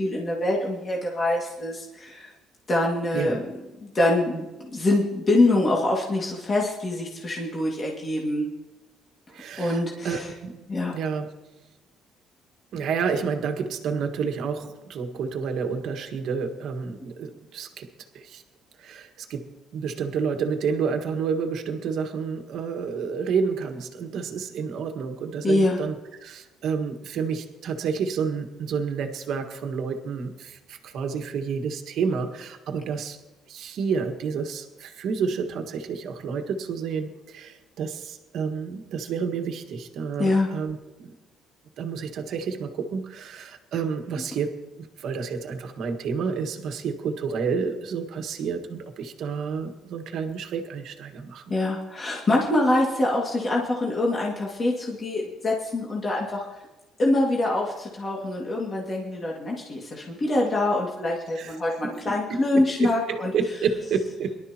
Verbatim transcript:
viel in der Welt umhergereist ist, dann, äh, ja. dann sind Bindungen auch oft nicht so fest, die sich zwischendurch ergeben. Und ja. ja. Ja, ja, ich meine, da gibt es dann natürlich auch so kulturelle Unterschiede. Ähm, es gibt, ich, es gibt bestimmte Leute, mit denen du einfach nur über bestimmte Sachen äh, reden kannst. Und das ist in Ordnung. Und das ja. ergibt dann ähm, für mich tatsächlich so ein, so ein Netzwerk von Leuten quasi für jedes Thema. Aber das hier, dieses physische tatsächlich auch Leute zu sehen, das, ähm, das wäre mir wichtig. Da, ja. ähm, Da muss ich tatsächlich mal gucken, was hier, weil das jetzt einfach mein Thema ist, was hier kulturell so passiert und ob ich da so einen kleinen Schrägeinsteiger mache. Ja, manchmal reicht es ja auch, sich einfach in irgendein Café zu setzen und da einfach immer wieder aufzutauchen und irgendwann denken die Leute, Mensch, die ist ja schon wieder da und vielleicht hält man heute mal einen kleinen Klönschnack und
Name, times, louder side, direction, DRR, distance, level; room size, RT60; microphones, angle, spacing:
voice 1, 0.0-2.3 2.7-3.4 3.8-8.5 9.6-10.3 10.7-10.9 25.4-25.8 40.2-40.5 51.5-56.5 57.0-63.3, left 2 dB, 25° left, -3 dB, 2.1 m, -25 dB
voice 2, 3.1-3.5 9.3-10.7 10.9-11.3 12.7-17.9 18.1-18.4 18.8-33.2 33.5-41.2 41.8-51.5 52.3-52.4 61.4-61.6 61.8-64.4, right 6 dB, 60° right, 5 dB, 1.6 m, -30 dB
23.5 x 12.0 x 2.9 m, 1.1 s
cardioid pair, 160°, 0 cm